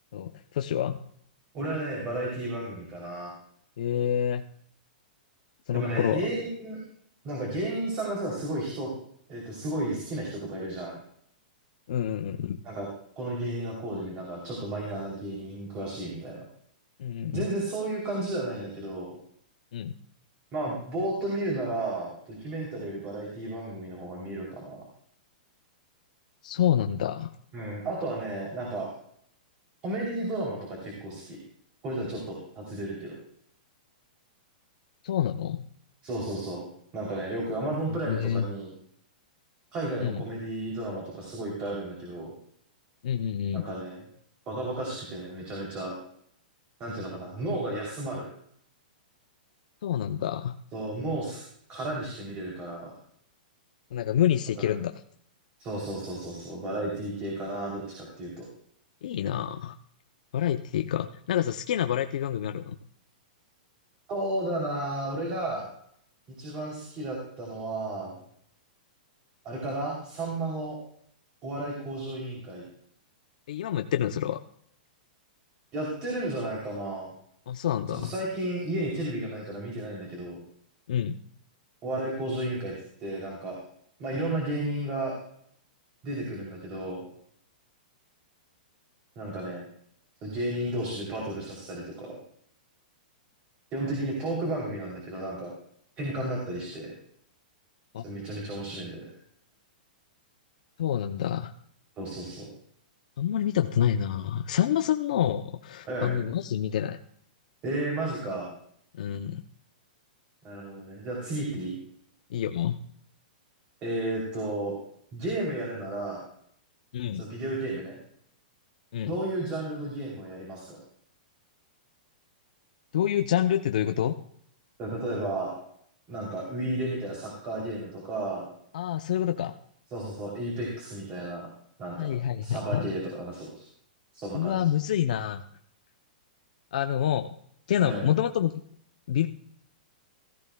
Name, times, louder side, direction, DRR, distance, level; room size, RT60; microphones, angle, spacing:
voice 1, 0.1-1.0 3.8-4.4 5.7-6.2 11.9-12.6 17.0-17.5 19.7-19.9 26.4-27.3 35.0-35.6 38.1-38.5 40.0-40.2 43.0-43.6 49.8-50.6 53.9-54.9 59.0-59.8 60.3-62.8 73.5-74.4 77.5-78.1 80.9-81.2 97.9-98.0 100.8-101.5 103.2-107.0 109.0-109.4 112.3-112.8 116.9-117.2 118.9-119.1 122.9-124.1 128.7-129.6 132.0-132.8 134.3-135.4 136.7-137.3 137.7-138.5 139.1-139.3, left 10 dB, 55° left, 6 dB, 0.5 m, -27 dB
voice 2, 1.5-3.3 5.7-6.8 7.2-8.9 9.3-11.0 12.6-12.9 13.2-16.4 17.3-19.1 20.5-24.8 27.5-28.9 29.8-31.4 31.8-33.1 36.0-36.6 36.9-38.7 39.7-42.3 43.5-44.0 44.5-45.9 46.8-48.2 50.7-51.4 51.7-52.9 54.6-54.7 55.6-58.5 64.1-65.7 66.4-68.2 69.4-70.8 71.4-72.6 75.7-77.1 77.9-80.4 81.8-82.7 83.0-83.6 84.0-85.1 86.0-87.0 89.1-89.6 90.2-92.2 93.7-95.5 96.0-96.9 98.0-99.0 102.0-102.4 105.9-106.2 107.6-108.5 110.4-111.8 113.8-114.8 115.1-116.2 117.1-118.0 119.0-120.8 124.8-125.5 126.1-128.5 129.9-131.5 131.8-132.2 132.4-133.7 134.1-134.6 137.8-138.0, right 1 dB, 20° right, -3 dB, 3.0 m, -33 dB
16.0 x 14.5 x 2.2 m, 0.67 s
hypercardioid pair, 170°, 5 cm